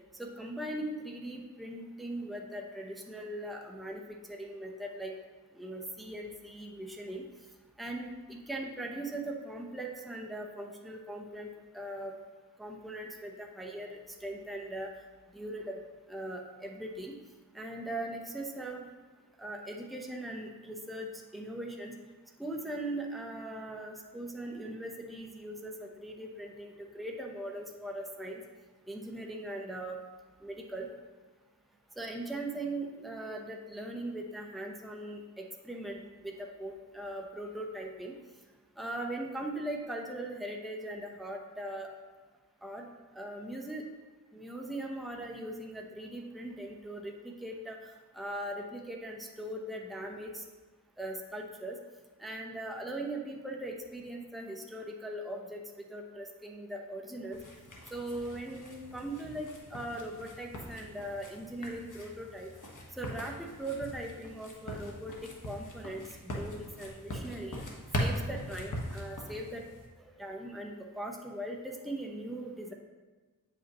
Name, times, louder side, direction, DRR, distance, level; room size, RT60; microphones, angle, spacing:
voice 1, 0.2-4.0 4.3-5.1 5.5-7.2 7.8-11.5 11.7-12.1 12.6-14.9 15.3-15.8 16.1-17.1 17.5-18.9 19.4-21.1 21.3-21.9 22.4-28.4 28.9-30.0 30.4-30.9 32.0-38.1 38.8-41.9 42.6-42.9 43.1-43.8 44.3-47.8 48.1-50.4 51.0-51.8 52.2-57.4 57.9-62.5 63.0-69.6 70.1-72.7, right 1 dB, ahead, 1 dB, 0.8 m, -40 dB
sound 1, 57.3-69.9, equal, 60° left, 1.2 m, -41 dB
8.5 x 5.1 x 3.0 m, 1.3 s
wide cardioid pair, 40°, 35 cm